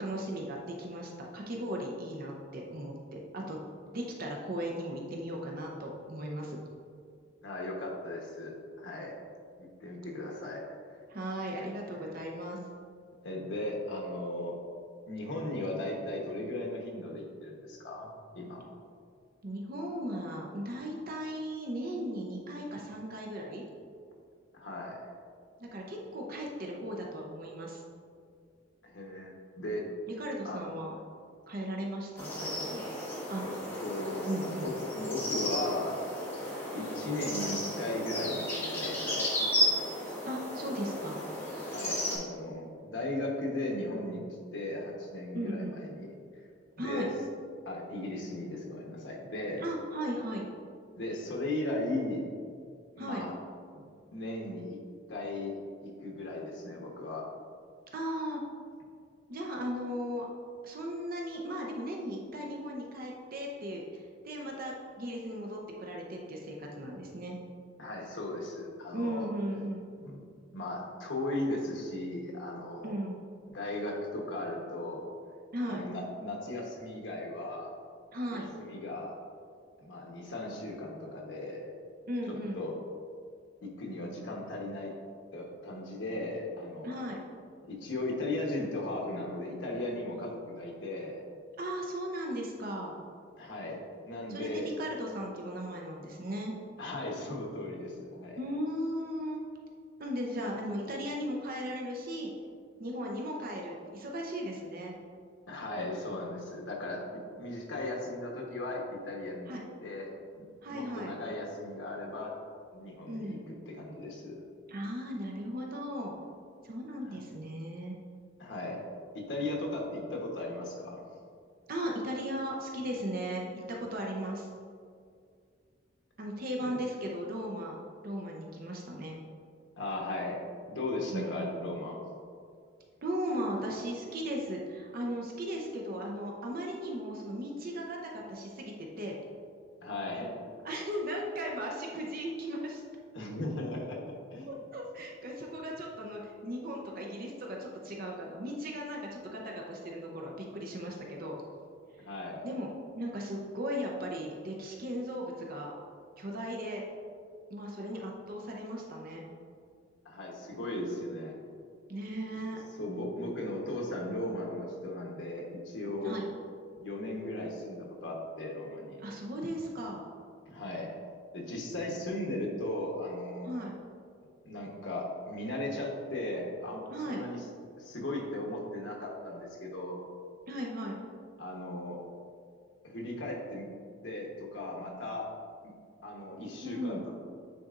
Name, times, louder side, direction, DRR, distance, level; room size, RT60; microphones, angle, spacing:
voice 1, 0.0-6.6 11.1-12.6 19.4-23.6 25.6-27.8 30.2-31.0 31.5-32.8 33.3-33.4 34.3-34.7 40.3-41.2 45.3-45.8 46.8-47.1 49.6-50.5 53.0-53.2 57.9-58.4 59.3-60.3 60.6-63.8 64.2-67.4 68.9-69.8 72.8-73.2 75.5-75.9 78.1-78.5 82.1-82.6 86.8-87.2 91.6-93.0 94.3-96.5 98.4-99.4 100.0-102.3 102.8-104.9 109.5-109.6 110.6-111.1 113.1-113.5 114.7-116.1 116.6-117.9 121.7-124.5 126.2-129.2 131.1-131.6 133.0-139.2 140.6-142.8 144.5-151.3 152.4-152.7 153.0-155.7 156.2-156.8 157.5-159.2 161.9-162.6 166.0-166.2 169.0-170.0 173.4-173.7 176.9-177.2 180.5-180.9 186.6-187.0, equal, 50° right, -1 dB, 0.7 m, -37 dB
voice 2, 7.4-9.2 9.6-10.6 11.6-11.7 13.2-14.5 15.1-18.6 24.5-25.1 28.8-29.8 30.4-30.6 33.4-33.5 33.8-36.0 36.3-39.3 41.6-44.2 44.5-46.1 46.8-47.1 47.7-49.7 51.0-52.3 53.0-53.3 54.1-54.8 55.1-57.3 67.8-69.3 70.0-70.2 70.5-72.9 73.5-75.0 75.6-77.7 78.3-79.2 79.8-81.7 82.5-82.7 83.6-84.9 85.3-87.0 87.7-91.2 93.4-93.8 94.0-94.7 96.8-98.4 105.5-109.6 109.8-110.1 110.4-112.3 112.7-114.4 117.0-117.2 118.4-118.8 119.1-121.0 126.6-126.8 129.8-130.4 130.7-132.0 139.8-140.4 143.1-144.6 152.0-152.5 160.0-161.3 162.8-166.2 166.8-169.0 170.5-170.9 171.3-173.5 174.4-177.4 177.8-180.1 181.4-182.0 182.8-183.7 184.0-185.3 185.6-185.7 186.0-187.2, left 1 dB, 80° left, -1 dB, 1.1 m, -37 dB
sound 1, 32.2-42.2, equal, 15° left, 1.3 m, -34 dB
9.2 x 4.1 x 2.5 m, 2.2 s
head